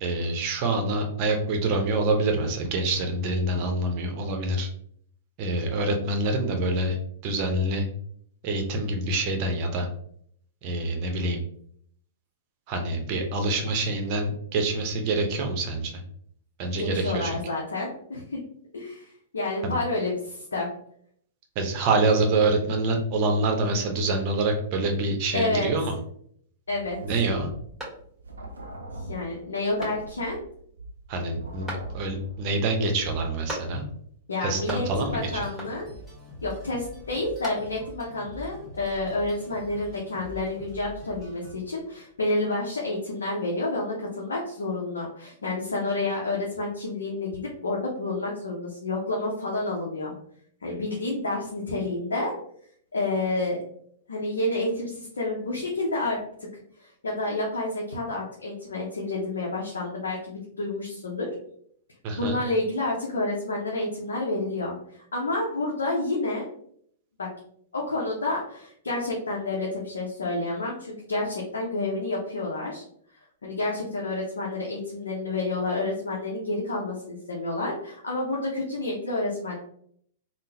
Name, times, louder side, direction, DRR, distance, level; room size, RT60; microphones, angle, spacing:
voice 1, 0.0-4.7 5.4-7.0 7.2-7.8 8.4-9.9 10.6-11.4 12.7-15.9 16.6-17.4 19.6-19.8 21.6-25.9 27.0-27.5 31.1-31.7 31.9-33.8 34.4-35.4 62.0-62.4, right 2 dB, 40° right, 3 dB, 0.7 m, -26 dB
voice 2, 16.8-18.4 18.7-19.1 19.3-20.7 25.3-25.7 26.7-27.0 29.1-30.4 34.3-35.9 36.4-50.1 50.6-52.3 52.9-53.6 54.1-56.2 57.0-61.3 62.2-66.5 67.2-67.3 67.7-72.8 73.4-79.5, left 2 dB, 75° left, -2 dB, 0.6 m, -29 dB
sound 1, 26.7-34.2 34.5-34.7, right 2 dB, 80° right, 0.5 m, -42 dB
sound 2, 27.8-28.5 28.9-29.0 29.8-30.4 31.7-32.3 33.5-34.1 34.3-35.2 35.6-36.1 37.1-38.0, right 1 dB, 5° right, 1.4 m, -39 dB
sound 3, 34.8-41.9, left 1 dB, 20° left, 1.4 m, -45 dB
3.6 x 2.1 x 2.7 m, 0.65 s
figure-of-eight pair, 105°, 0 cm